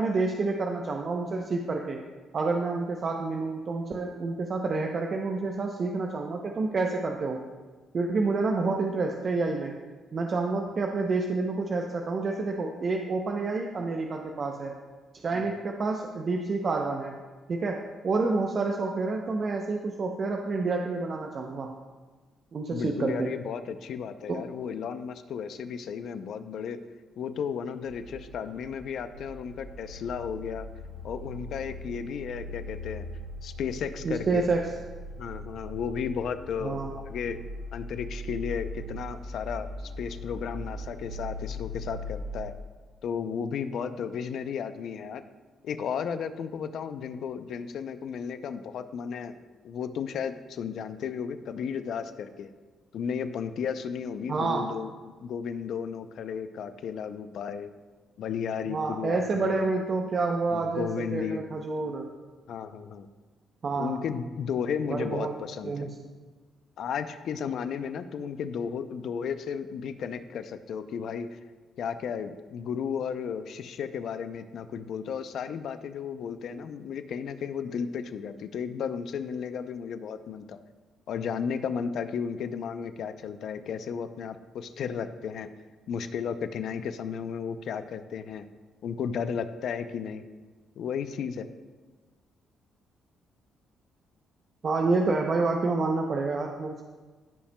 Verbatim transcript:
मैं देश के लिए करना चाहूँगा उनसे सीख करके। अगर मैं उनके साथ मिलूँ तो उनसे उनके साथ रह करके मैं उनके साथ सीखना चाहूँगा कि तुम कैसे करते हो, क्योंकि मुझे ना बहुत इंटरेस्ट है एआई में। मैं चाहूँगा कि अपने देश के लिए मैं कुछ ऐसा कहूँ, जैसे देखो एक ओपन एआई अमेरिका के पास है, चाइना के पास डीप सी कार्बन है, ठीक है, और भी बहुत सारे सॉफ्टवेयर हैं। तो मैं ऐसे ही कुछ सॉफ्टवेयर अपने इंडिया के लिए बनाना चाहूँगा उनसे सीख बिल्कुल यार, करके। ये बहुत अच्छी बात है तो यार। वो इलॉन मस्क तो वैसे भी सही में बहुत बड़े, वो तो वन ऑफ द रिचेस्ट आदमी में भी आते हैं, और उनका टेस्ला हो गया, और उनका एक ये भी है, क्या कहते हैं, स्पेस एक्स करके। स्पेस एक्स, हाँ हाँ, वो भी बहुत अ, हाँ आगे अंतरिक्ष के लिए कितना सारा स्पेस प्रोग्राम नासा के साथ, इसरो के साथ करता है। तो वो भी बहुत विजनरी आदमी है यार। एक और अगर तुमको बताऊं जिनको जिनसे मेरे को मिलने का बहुत मन है, वो तुम शायद सुन जानते भी होगे, कबीर दास करके। तुमने ये पंक्तियां सुनी होगी, गोविंदो हाँ गोविंदो नो खड़े काके लागू पाए, बलियारी हाँ, कुल्ला ऐसे बड़े हुए तो क्या हुआ जैसे गोविंदी। पेड़ खजूर। हाँ हाँ हाँ, उनके हाँ दोहे मुझे बड़े बहुत बहुत पसंद थे। फेमस। आज के जमाने में ना तुम उनके दोहो दोहे से भी कनेक्ट कर सकते हो कि भाई क्या क्या है, गुरु और शिष्य के बारे में इतना कुछ बोलता है, और सारी बातें जो वो बोलते हैं ना, मुझे कहीं ना कहीं वो दिल पे छू जाती। तो एक बार उनसे मिलने का भी मुझे बहुत मन था, और जानने का मन था कि उनके दिमाग में क्या चलता है, कैसे वो अपने आप को स्थिर रखते हैं, मुश्किल और कठिनाई के समय में वो क्या करते हैं, उनको डर लगता है कि नहीं। वही चीज है। हाँ ये तो है भाई, वाकई में मानना पड़ेगा यार।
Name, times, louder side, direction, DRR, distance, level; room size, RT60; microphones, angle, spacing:
voice 1, 0.0-2.0 2.3-7.4 7.9-9.8 10.1-14.8 15.2-17.2 17.5-21.8 22.5-23.3 24.3-24.4 34.0-34.7 36.6-37.0 54.3-54.7 58.7-62.1 63.6-64.0 64.9-65.3 65.6-66.0 68.2-68.3 94.6-96.8, right 3 dB, 45° right, 2 dB, 0.6 m, -28 dB
voice 2, 22.7-26.8 27.2-30.7 31.0-33.1 33.4-34.4 35.2-36.8 37.0-37.4 37.7-42.5 43.0-45.2 45.6-49.4 49.6-52.5 52.9-54.9 55.2-57.7 58.2-59.7 60.5-61.4 62.5-63.1 63.8-65.9 66.8-71.3 71.8-80.6 81.1-85.5 85.9-88.5 88.8-90.2 90.8-91.5, left 7 dB, 70° left, 11 dB, 0.5 m, -34 dB
sound 1, 27.9-42.6, left 1 dB, 85° right, 1.0 m, -40 dB
15.0 x 5.6 x 2.2 m, 1.3 s
cardioid pair, 90°, 0 cm